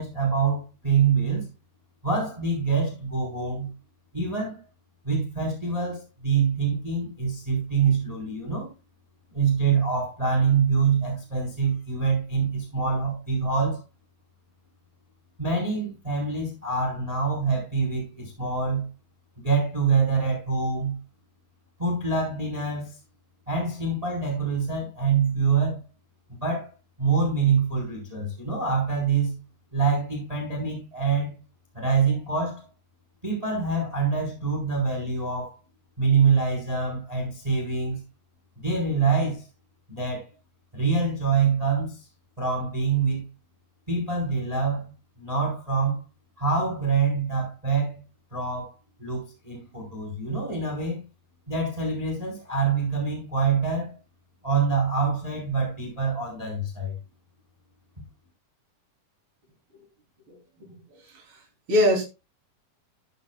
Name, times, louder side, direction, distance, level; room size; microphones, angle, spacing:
voice 1, 0.0-1.5 2.0-3.7 4.1-4.6 5.0-8.7 9.3-13.8 15.4-18.9 19.4-21.0 21.8-23.0 23.5-25.8 26.4-26.7 27.0-29.3 29.7-31.4 31.7-32.6 33.2-35.6 36.0-38.0 38.6-39.5 39.9-40.2 40.7-42.1 42.4-43.2 43.9-44.8 45.2-46.0 46.4-48.0 48.3-48.7 49.0-51.0 51.5-53.9 54.4-56.9, right 5 dB, 10° right, 4.2 m, -25 dB
voice 2, 60.3-61.4 61.7-62.0, left 1 dB, 35° right, 4.2 m, -25 dB
14.0 x 10.0 x 2.4 m
omnidirectional pair, 4.5 m